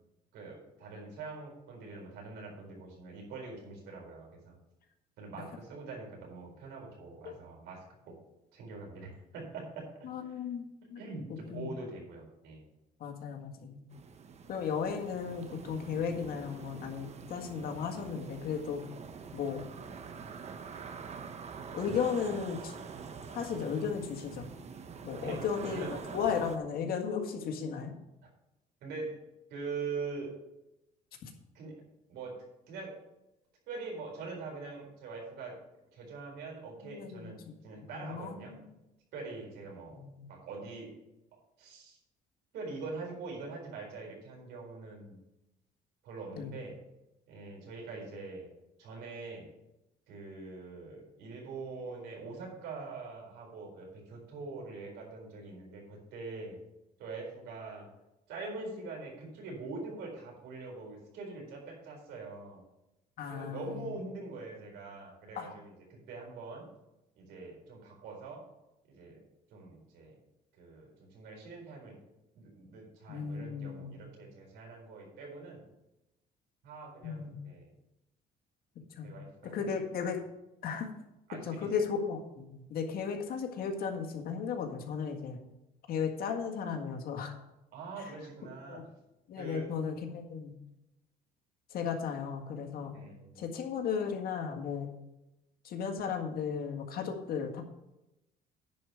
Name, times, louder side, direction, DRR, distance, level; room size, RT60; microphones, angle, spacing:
voice 1, 0.3-4.5 5.2-8.2 8.5-10.1 11.0-12.6 25.2-26.0 28.2-28.3 28.8-29.2 29.5-30.3 31.5-31.8 32.1-33.0 33.7-35.6 35.9-38.5 39.1-40.0 40.3-40.9 41.6-42.0 42.5-45.2 46.0-46.8 47.3-48.5 48.8-49.5 50.1-56.6 57.0-57.9 58.3-62.6 63.2-66.7 67.2-68.5 68.9-69.2 69.5-70.1 70.6-72.0 72.3-75.6 76.6-77.7 79.0-79.8 81.3-81.7 87.7-88.8 89.4-89.7 92.9-93.4, right 3 dB, 80° right, -1 dB, 4.3 m, -43 dB
voice 2, 10.0-11.0 11.3-11.7 13.0-13.8 14.5-18.8 19.3-19.6 21.7-22.7 23.3-24.5 25.0-27.9 31.2-31.3 36.8-37.3 37.8-38.6 39.9-40.3 46.4-46.6 63.2-63.9 65.3-65.5 73.1-74.0 77.0-77.3 79.0-79.1 79.4-80.2 80.6-80.9 81.4-85.4 85.9-87.3 88.7-88.8 89.3-90.5 91.7-93.0 93.4-94.9 95.6-97.6, left 6 dB, 60° left, 3 dB, 1.8 m, -35 dB
sound 1, 13.9-26.6, right 6 dB, 40° right, 0.9 m, -45 dB
10.5 x 4.8 x 7.1 m, 0.92 s
cardioid pair, 110°, 17 cm